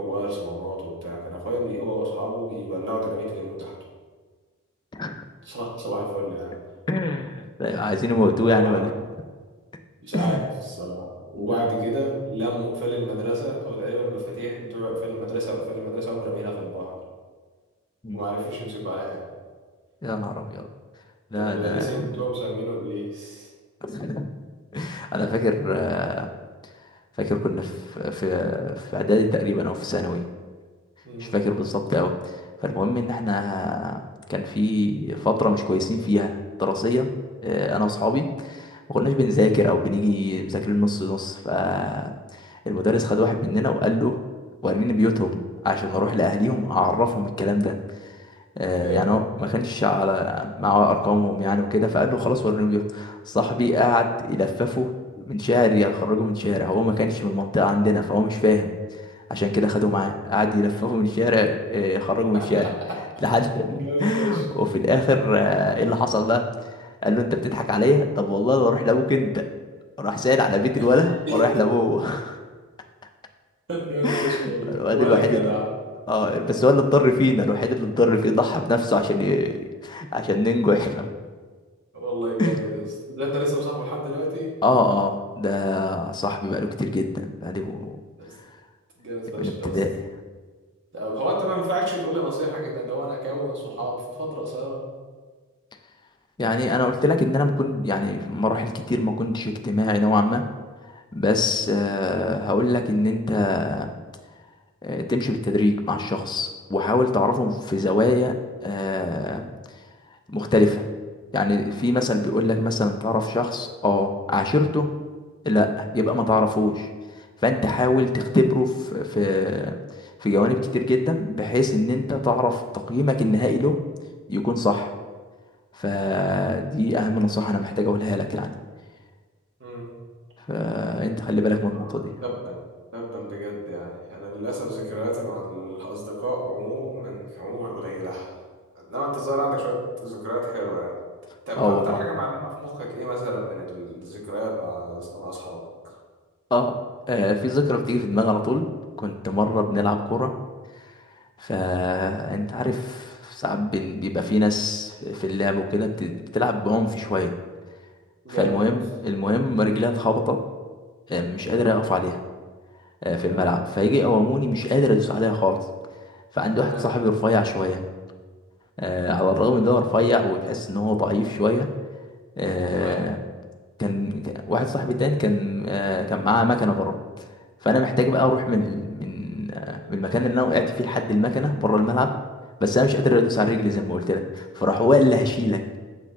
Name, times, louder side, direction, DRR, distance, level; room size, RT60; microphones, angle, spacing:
voice 1, 0.0-3.7 5.4-6.6 8.4-9.0 10.0-17.0 18.1-19.2 21.3-23.5 31.0-31.3 48.7-49.1 62.3-62.5 63.7-64.4 70.8-71.6 73.7-75.7 81.9-84.5 88.2-88.3 89.0-89.8 90.9-94.8 129.6-129.9 131.7-131.9 132.2-132.6 132.9-138.4 138.7-140.9 141.5-145.6 158.2-158.6 163.2-163.5 166.5-166.9 172.7-173.0 179.5-180.2, equal, 55° right, -2 dB, 1.5 m, -29 dB
voice 2, 6.9-8.9 10.1-10.5 11.5-11.6 18.0-18.2 20.0-20.7 21.3-22.1 23.8-24.3 24.7-26.3 27.2-30.2 31.2-32.4 32.6-34.0 34.3-37.1 37.4-44.2 44.6-45.4 45.6-47.7 48.0-48.1 48.6-54.9 55.2-58.7 59.1-62.7 63.2-66.5 66.7-69.4 70.0-72.4 74.0-75.5 76.1-81.1 82.4-82.6 84.6-88.0 89.4-89.9 96.4-100.4 101.1-103.9 104.8-108.3 108.6-109.5 110.3-110.9 111.3-114.9 115.4-116.9 117.4-119.8 120.0-123.8 124.3-124.9 125.7-128.5 130.5-132.1 141.6-142.0 146.5-146.7 147.1-148.7 149.0-150.3 151.4-157.3 158.3-160.4 161.1-162.2 163.0-165.6 166.3-167.8 168.8-171.7 172.4-173.2 173.8-177.0 177.6-182.1 182.6-185.6, left 2 dB, 20° left, 6 dB, 0.4 m, -23 dB
6.9 x 4.8 x 3.4 m, 1.4 s
head